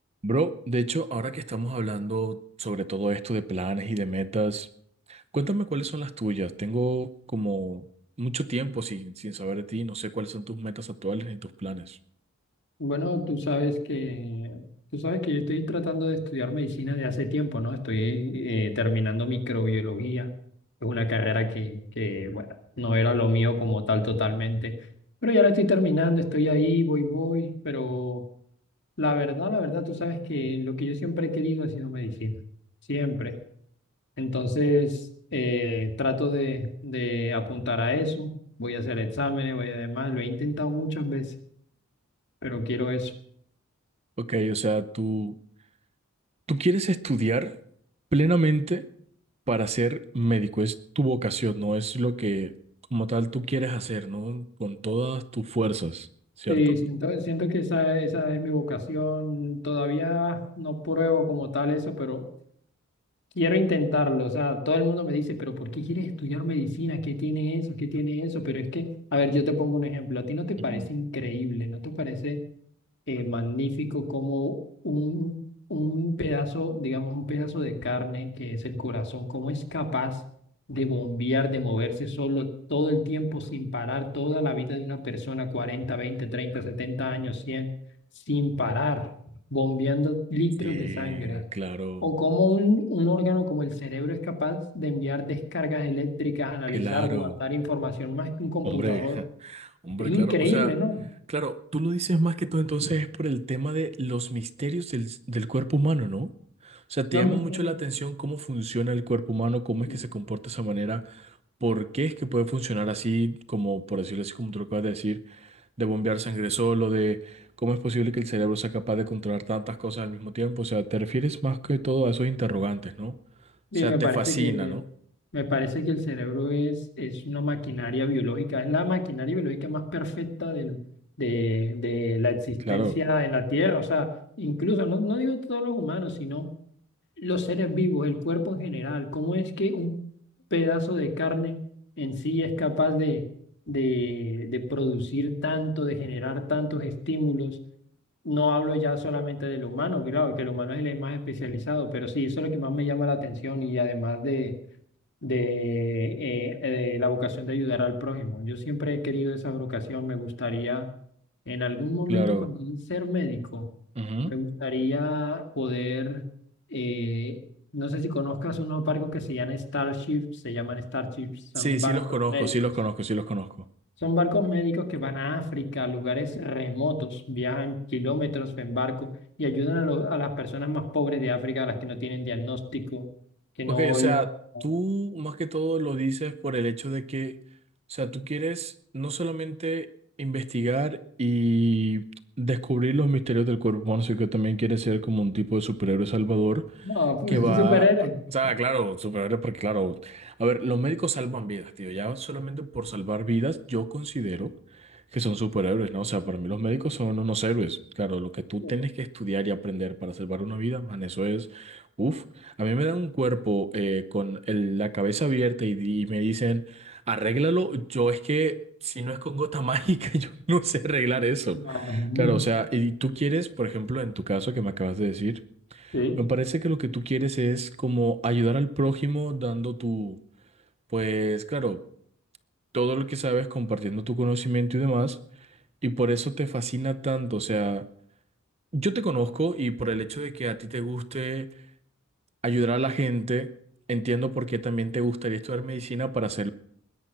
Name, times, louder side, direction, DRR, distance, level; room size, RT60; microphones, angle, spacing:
voice 1, 0.2-4.7 5.1-7.8 8.2-12.0 44.2-45.3 46.5-47.5 48.1-48.8 49.5-52.5 52.9-56.1 56.4-56.6 70.6-70.9 90.6-92.0 96.7-97.3 98.6-100.7 101.3-106.3 106.6-111.3 111.6-123.2 123.8-124.8 132.7-133.0 162.1-162.5 164.0-164.3 171.6-173.5 183.7-184.3 184.6-187.4 187.9-189.9 190.2-192.0 192.4-196.9 197.3-197.9 198.3-225.4 225.7-230.2 230.9-231.8 232.7-235.2 235.8-237.8 238.7-241.5 242.4-243.5 243.9-246.5, right 2 dB, 30° right, 14 dB, 0.8 m, -27 dB
voice 2, 12.8-14.6 14.9-20.3 20.8-22.5 22.8-24.7 25.2-28.2 29.0-32.4 32.9-33.3 34.2-35.0 35.3-38.3 38.6-41.2 42.4-43.1 56.5-62.3 63.4-68.9 69.1-72.4 73.1-74.5 74.8-75.4 75.7-80.2 80.7-87.7 88.3-89.1 89.5-91.4 92.0-99.2 100.0-101.0 102.8-102.9 107.1-107.7 109.9-110.0 123.7-124.7 125.3-130.8 131.2-134.1 134.4-136.5 137.2-139.9 140.5-141.6 142.0-143.2 143.7-147.6 148.2-154.5 155.2-160.9 161.5-163.7 164.3-166.2 166.7-167.4 167.7-171.3 171.5-172.0 172.3-172.5 174.0-179.1 179.4-183.0 183.6-184.3 196.8-198.1 208.6-208.8 221.5-222.4 225.9-226.2, left 2 dB, 55° left, 7 dB, 2.1 m, -27 dB
21.0 x 11.0 x 6.0 m, 0.64 s
head